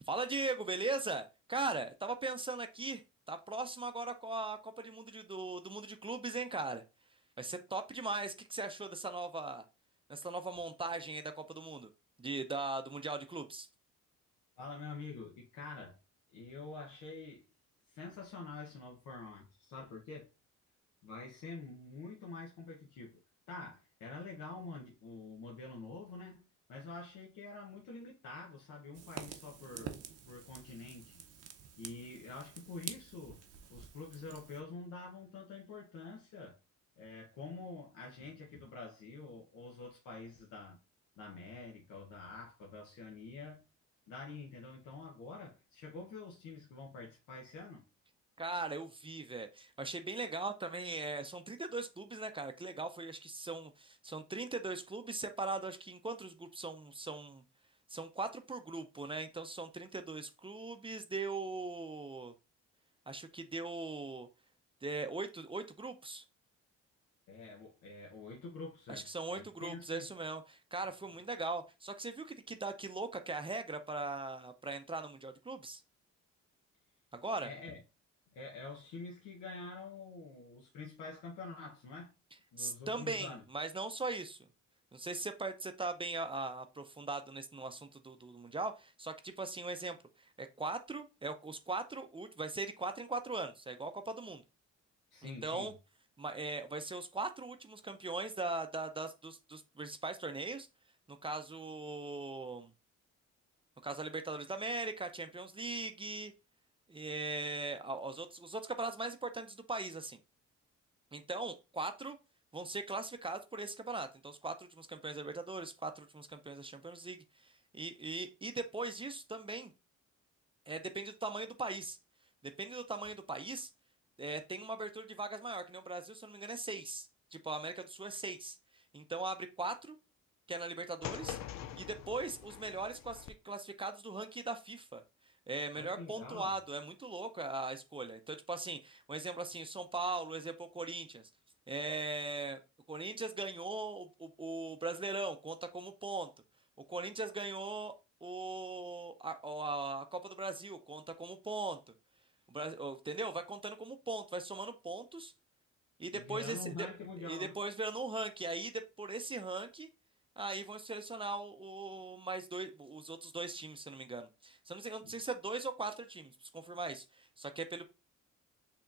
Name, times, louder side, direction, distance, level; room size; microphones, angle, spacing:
voice 1, 0.1-3.0 3.3-6.8 7.4-9.6 10.1-11.9 12.2-13.7 48.4-57.4 57.9-62.3 63.1-64.3 64.8-66.2 68.9-75.8 77.1-77.5 82.6-84.4 84.9-94.4 95.2-95.7 96.2-100.7 101.1-102.7 103.8-106.3 106.9-110.2 111.1-112.2 112.5-119.7 120.7-122.0 122.4-123.7 124.2-130.0 130.5-131.4 131.8-135.0 135.5-141.3 141.7-142.6 142.9-146.3 146.9-147.9 148.2-151.8 152.5-155.3 156.0-156.9 157.2-159.9 160.4-167.9, right 3 dB, 15° right, 0.5 m, -40 dB
voice 2, 14.6-16.0 16.3-17.5 17.9-20.3 21.0-23.2 23.5-30.0 30.3-31.2 31.8-33.4 33.7-36.6 37.0-40.8 41.2-43.7 44.1-47.9 67.3-70.1 77.4-77.8 78.3-82.1 82.5-83.4 95.1-95.7 135.8-136.5 156.1-157.6 165.0-165.1, left 3 dB, 85° left, 0.9 m, -47 dB
Fire, 28.9-34.6, right 8 dB, 55° right, 0.7 m, -48 dB
sound 1, 131.0-133.3, left 11 dB, 65° left, 0.4 m, -44 dB
6.9 x 2.9 x 2.4 m
cardioid pair, 90°, 30 cm